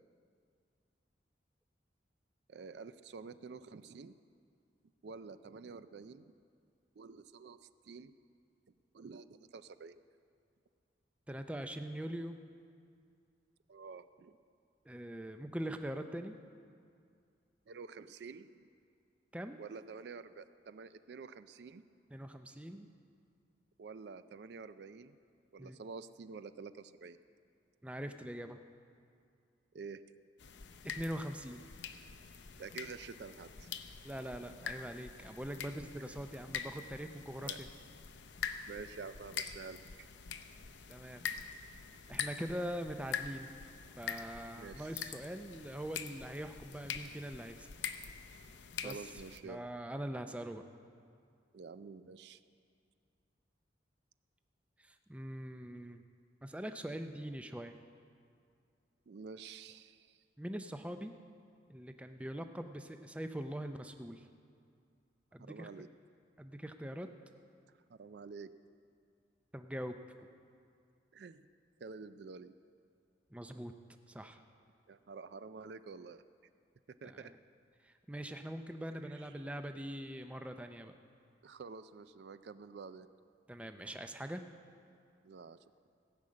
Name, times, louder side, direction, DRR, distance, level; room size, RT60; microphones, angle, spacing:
voice 1, 2.5-4.2 5.0-6.3 7.0-8.1 8.9-9.9 13.7-14.4 17.7-18.7 19.6-21.8 23.8-25.2 25.5-27.2 29.7-30.0 32.6-33.7 37.4-37.6 38.7-40.1 44.6-44.9 48.8-49.6 51.5-52.4 59.1-60.2 65.4-65.9 67.9-68.5 71.1-71.5 71.8-72.5 74.9-76.2 77.0-77.3 79.0-79.3 81.4-83.1 85.2-85.6, right 5 dB, 65° right, 13 dB, 0.4 m, -49 dB
voice 2, 11.3-12.4 14.9-16.4 19.3-19.6 22.1-22.9 25.6-25.8 27.8-28.6 30.8-31.6 34.0-37.7 40.9-41.3 42.1-43.5 44.0-47.7 48.8-49.0 49.4-50.6 54.8-56.0 56.4-57.8 60.4-61.1 61.7-64.3 65.3-65.7 66.4-67.1 69.5-70.3 73.3-73.7 74.1-74.4 77.0-77.3 77.8-80.9 83.5-84.4, equal, 5° right, 7 dB, 0.4 m, -42 dB
Dripping Medium A, 30.4-49.4, left 7 dB, 80° left, 0.7 m, -45 dB
16.5 x 6.5 x 8.5 m, 2.3 s
head